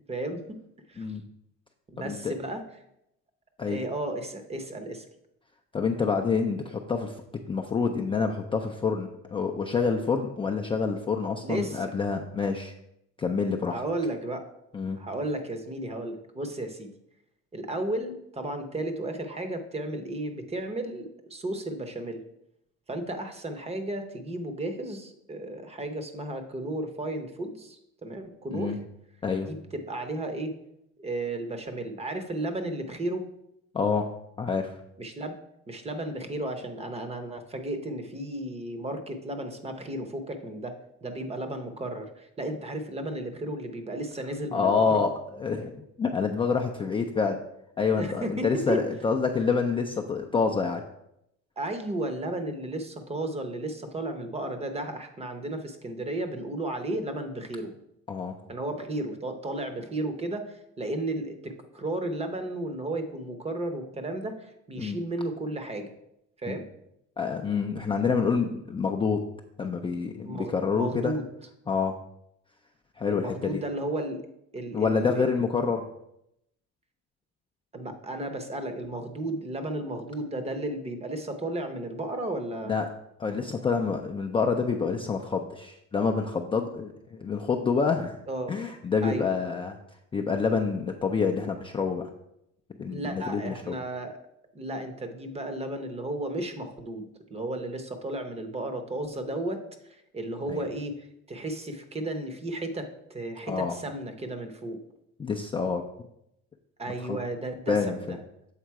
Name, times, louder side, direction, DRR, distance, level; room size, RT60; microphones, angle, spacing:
voice 1, 0.1-0.6 0.9-1.1 1.9-2.6 3.7-5.1 11.4-11.9 13.6-14.5 15.0-16.9 17.5-22.2 22.9-28.8 29.4-30.5 31.0-33.3 35.0-35.4 35.7-40.8 41.0-45.0 47.9-48.8 51.6-57.7 58.5-65.9 66.4-66.7 70.2-71.2 73.1-74.2 74.5-75.4 77.7-82.7 88.3-88.5 89.0-89.3 92.9-94.2 94.5-104.8 106.8-108.2, right 1 dB, 20° right, 7 dB, 0.7 m, -34 dB
voice 2, 2.0-2.3 3.6-3.8 5.7-7.2 7.5-12.7 13.2-13.8 14.7-15.0 28.5-28.8 29.2-29.5 33.7-34.1 34.4-34.8 44.5-47.4 47.8-50.8 58.1-58.4 64.8-65.0 66.5-66.6 67.2-69.2 69.6-71.2 71.7-72.0 73.0-73.6 74.7-75.8 82.7-82.9 83.2-88.2 88.5-89.8 90.1-92.1 92.8-93.8 100.5-100.6 103.5-103.7 105.2-105.8 107.0-107.2 107.7-108.2, left 5 dB, 20° left, 3 dB, 0.3 m, -27 dB
7.4 x 3.9 x 4.6 m, 0.81 s
cardioid pair, 130°, 30 cm